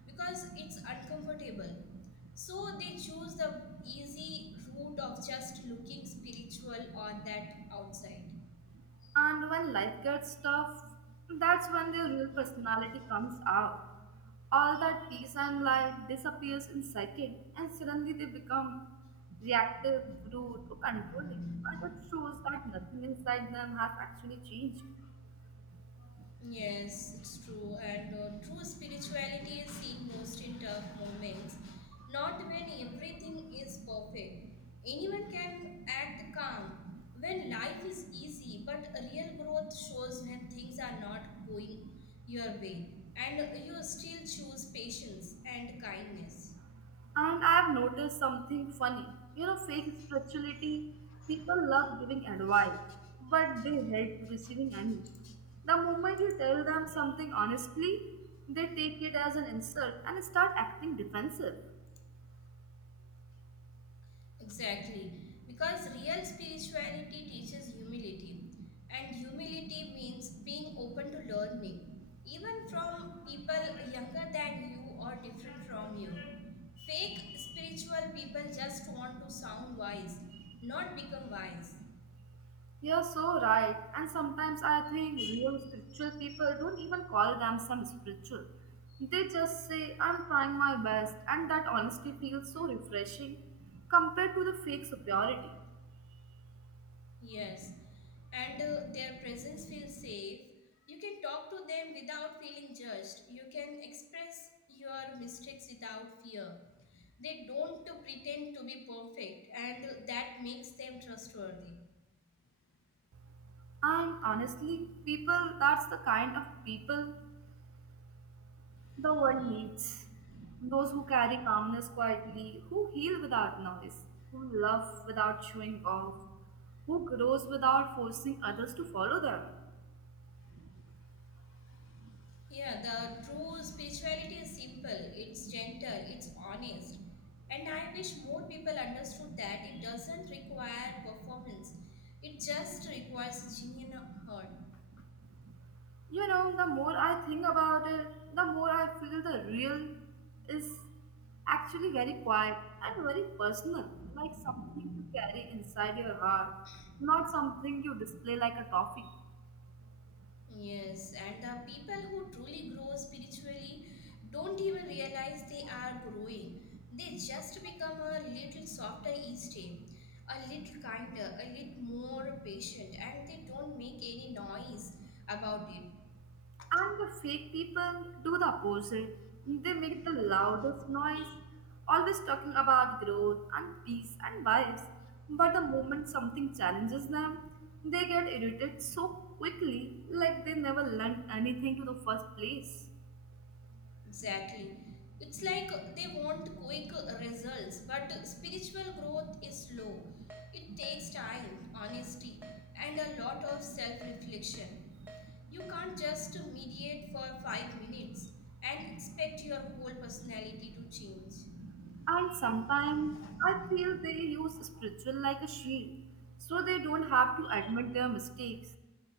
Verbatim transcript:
because it's uncomfortable. So they choose the easy route of just looking spiritual on that outside. And when life gets tough, that's when their real personality comes out. All that peace and light disappears in second, and suddenly they become reactive, rude, or controlling. And it shows that nothing inside them has actually changed. Yes, it's true. And uh, true spirituality is seen most in tough moments, not when everything is perfect. Anyone can act calm when life is easy, but real growth shows when things are not going your way, and you still choose patience and kindness. And I've noticed something funny. You know, fake spirituality, people love giving advice, but they hate receiving any. The moment you tell them something honestly, they take it as an insult and start acting defensive. Exactly, because real spirituality teaches humility, and humility means being open to learning, even from people younger than you or different from you. Fake spiritual people just want to sound wise, not become wise. You're so right. And sometimes I think real spiritual people don't even call themselves spiritual. They just say, I'm trying my best, and that honesty feels so refreshing compared to the fake superiority. Yes, and uh, their presence feels safe. You can talk to them without feeling judged. You can express your mistakes without fear. They don't pretend to be perfect, and that makes them trustworthy. And honestly, people, that's the kind of people the world needs. Those who carry calmness quietly, who heal without noise, who love without showing off, who grows without forcing others to follow them. Yeah, the true spirituality is simple, it's gentle, it's honest. And I wish more people understood that it doesn't require performance, it just requires genuine heart. You know, the more I think about it, the more I feel the real is actually very quiet and very personal, like something you carry inside your heart, not something you display like a trophy. Yes, and the people who truly grow spiritually don't even realize they are growing. They just become a little softer each day, a little kinder, a little more patient, and they don't make any noise about it. And the fake people do the opposite. They make the loudest noise, always talking about growth and peace and vibes. But the moment something challenges them, they get irritated so quickly, like they never learned anything to the first place. Exactly. It's like they want quick results, but spiritual growth is slow. It takes time, honesty, and a lot of self reflection. You can't just mediate for five minutes and expect your whole personality to change. And sometimes I feel they use spiritual like a shield, so they don't have to admit their mistakes.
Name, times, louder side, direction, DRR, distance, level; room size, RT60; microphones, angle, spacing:
voice 1, 0.1-1.8 2.4-8.2 9.0-9.2 20.5-22.1 26.0-34.3 34.8-36.7 37.1-41.8 42.3-46.5 51.2-51.3 55.2-55.3 64.4-68.4 68.9-71.8 72.2-76.5 76.8-80.2 80.6-81.8 85.2-85.5 86.3-86.4 88.9-89.0 97.2-97.7 98.3-100.5 100.9-106.6 106.9-111.8 118.9-119.0 120.1-120.5 124.2-124.3 131.7-131.9 132.5-137.0 137.5-141.7 142.0-144.5 154.0-155.2 156.7-157.1 160.5-166.6 166.9-175.9 176.6-176.7 181.1-181.3 194.0-194.7 195.2-200.1 200.5-202.4 202.7-204.8 205.5-208.3 208.6-212.1 212.9-213.6, left 5 dB, 60° left, 8 dB, 0.6 m, -42 dB
voice 2, 1.9-2.3 2.7-3.3 4.1-4.9 5.9-6.7 7.4-7.5 8.2-8.5 9.1-10.8 11.3-13.8 14.5-18.8 19.4-24.8 26.2-26.3 27.3-29.1 29.7-32.1 33.2-33.9 34.2-34.3 38.5-38.6 40.6-40.8 41.4-41.9 43.9-44.8 45.3-45.8 46.4-46.7 47.1-50.8 51.3-52.8 53.2-55.1 55.6-58.1 58.5-61.6 64.5-64.6 65.2-65.3 67.4-68.7 69.9-70.5 71.6-72.0 74.9-76.7 77.7-77.9 79.2-79.7 80.4-80.6 81.7-81.8 82.8-88.5 89.0-93.4 93.7-95.6 99.5-99.6 100.0-100.1 113.8-117.2 119.0-120.0 120.3-123.9 124.3-126.2 126.9-129.5 132.0-132.1 134.8-134.9 135.4-135.5 136.7-137.1 139.3-139.4 139.7-139.8 140.6-140.7 141.0-141.3 141.6-141.8 142.4-142.5 143.8-144.6 145.4-145.5 146.1-149.9 150.4-150.8 151.5-156.6 157.0-159.1 160.8-161.0 161.4-161.5 163.6-164.0 165.8-165.9 166.5-166.6 167.1-167.4 168.7-168.8 169.7-170.0 170.5-170.7 171.1-171.2 172.1-172.3 173.4-173.5 174.3-175.1 176.7-179.2 179.4-181.3 181.9-184.8 185.3-187.5 187.8-192.7 194.9-195.0 195.3-195.5 197.7-197.8 198.5-198.6 199.0-199.1 199.7-199.8 200.7-201.1 201.4-202.6 204.5-204.6 205.4-206.0 206.7-207.0 207.5-207.6 208.1-208.3 211.0-215.9 216.5-218.7, right 7 dB, 70° right, 13 dB, 0.4 m, -34 dB
Keyboard (musical), 199.8-199.9 200.3-200.4 200.8-201.0 201.4-201.5 201.9-202.0 202.4-202.6 203.0-203.1 203.5-203.6 204.0-204.2 204.5-204.7 205.1-205.2 205.6-205.7, right 2 dB, 10° right, 0.6 m, -50 dB
9.2 x 4.5 x 4.1 m, 1.1 s
head